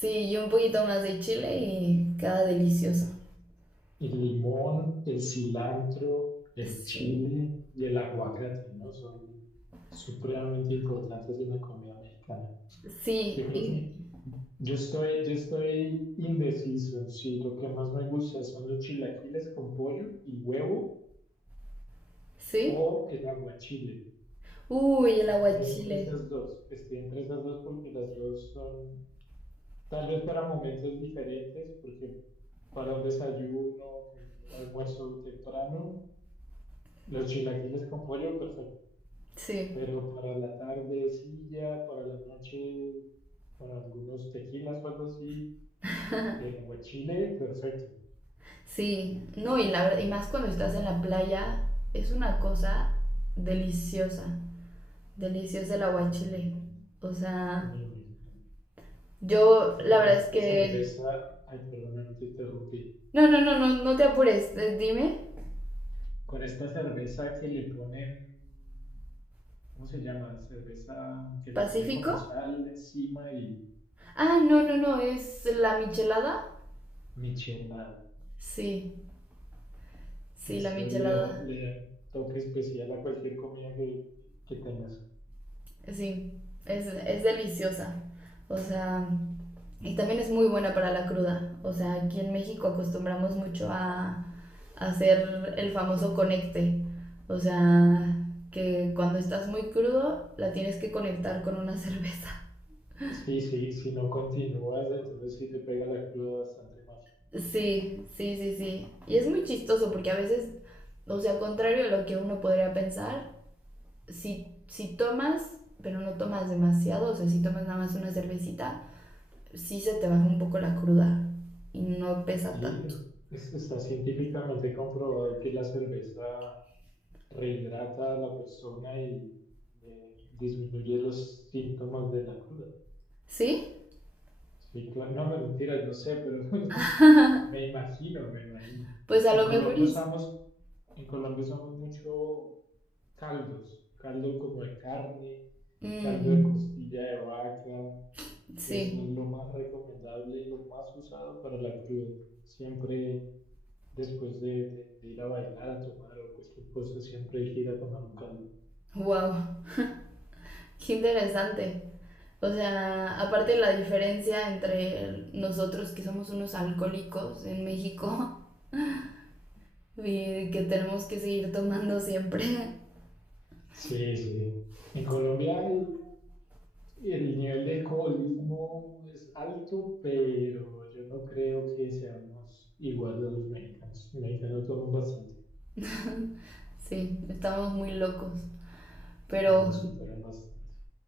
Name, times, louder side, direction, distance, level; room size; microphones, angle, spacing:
voice 1, 0.0-3.2 6.6-7.2 9.9-10.0 12.8-13.8 22.4-22.8 24.4-26.1 34.5-34.6 39.4-39.8 45.8-46.5 48.4-51.7 51.9-52.9 53.4-54.7 55.2-56.8 57.0-57.8 59.2-60.8 63.1-65.4 71.6-72.2 74.0-76.5 78.4-78.9 80.4-81.4 85.9-86.4 86.7-89.5 89.8-102.4 103.0-103.2 107.3-110.8 111.1-113.3 114.1-115.5 115.8-119.1 119.5-122.7 133.3-133.7 136.7-137.5 139.1-140.0 145.8-146.7 148.2-149.1 158.9-160.0 160.4-161.8 162.4-168.4 168.7-169.2 170.0-172.8 173.7-173.9 185.8-186.6 186.9-189.9, equal, 10° right, 0.4 m, -28 dB
voice 2, 4.0-6.3 6.6-9.4 9.9-12.5 13.3-13.9 14.2-20.9 22.7-24.0 25.5-29.0 29.9-32.1 32.7-36.0 37.1-38.7 39.7-43.0 43.6-45.4 46.4-47.9 56.0-56.1 56.5-56.8 57.6-58.4 59.9-62.8 66.3-68.4 68.7-68.9 69.8-73.6 77.2-78.0 80.5-81.9 82.1-84.0 84.5-85.0 103.1-107.0 122.5-123.0 123.3-126.6 127.3-129.4 129.8-132.7 134.7-136.9 137.5-138.9 139.3-140.2 141.0-142.5 143.2-143.6 144.0-145.4 146.0-148.0 148.7-152.1 152.6-153.2 153.9-156.5 156.7-158.4 173.7-174.5 174.9-175.9 177.0-185.3 189.5-190.4, equal, 20° left, 1.2 m, -35 dB
8.8 x 4.3 x 3.1 m
head